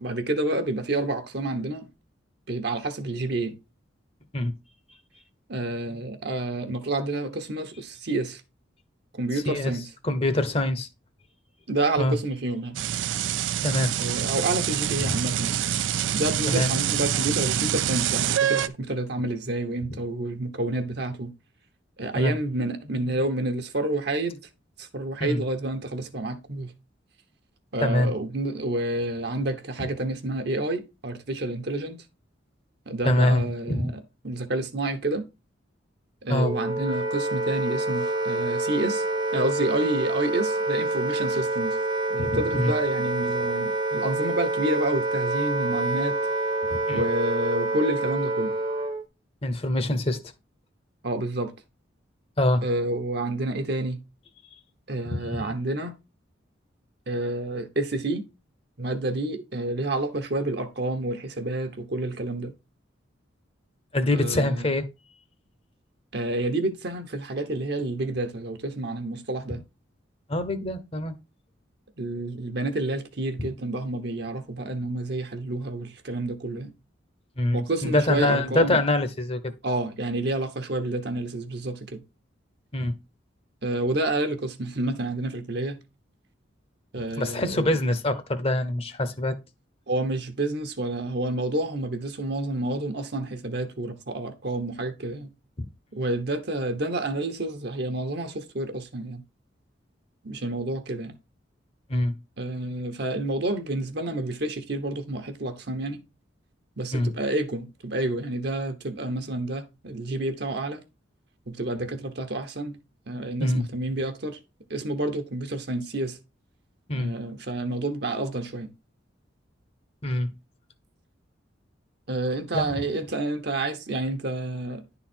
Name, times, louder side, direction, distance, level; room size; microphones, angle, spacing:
voice 1, 0.0-1.9 2.5-3.5 5.5-8.4 9.1-9.9 11.7-12.8 14.0-15.6 16.1-21.3 22.0-24.4 24.8-26.7 27.7-32.0 32.9-33.9 34.2-35.3 36.2-39.0 39.3-41.8 42.1-46.2 46.9-48.5 51.0-51.5 52.6-54.0 54.9-55.9 57.1-58.2 58.8-62.5 64.1-64.7 66.1-69.6 72.0-76.7 77.5-78.8 79.6-82.0 83.6-85.8 86.9-87.8 89.9-95.3 95.9-99.2 100.2-101.2 102.4-106.0 106.8-110.8 111.5-112.8 113.1-114.4 114.7-116.2 116.9-118.7 122.1-124.8, right 2 dB, 60° right, 1.1 m, -29 dB
voice 2, 9.3-9.7 10.0-10.9 12.0-12.2 13.6-13.9 15.0-15.2 16.5-16.7 22.1-22.4 25.2-25.4 27.8-28.1 33.0-33.9 36.3-36.5 42.2-42.7 46.7-47.1 49.4-50.2 52.4-52.6 55.3-55.5 63.9-64.9 70.3-71.1 77.4-79.5 82.7-82.9 87.2-89.4 95.6-95.7 101.9-102.1 106.9-107.1 113.4-113.7 116.9-117.1 120.0-120.3 122.5-122.8, left 1 dB, 30° left, 0.8 m, -25 dB
sound 1, 12.8-18.7, right 10 dB, 75° right, 0.4 m, -26 dB
Wind instrument woodwind instrument, 36.4-49.0, right 2 dB, 25° right, 0.7 m, -27 dB
10.5 x 4.0 x 4.3 m
head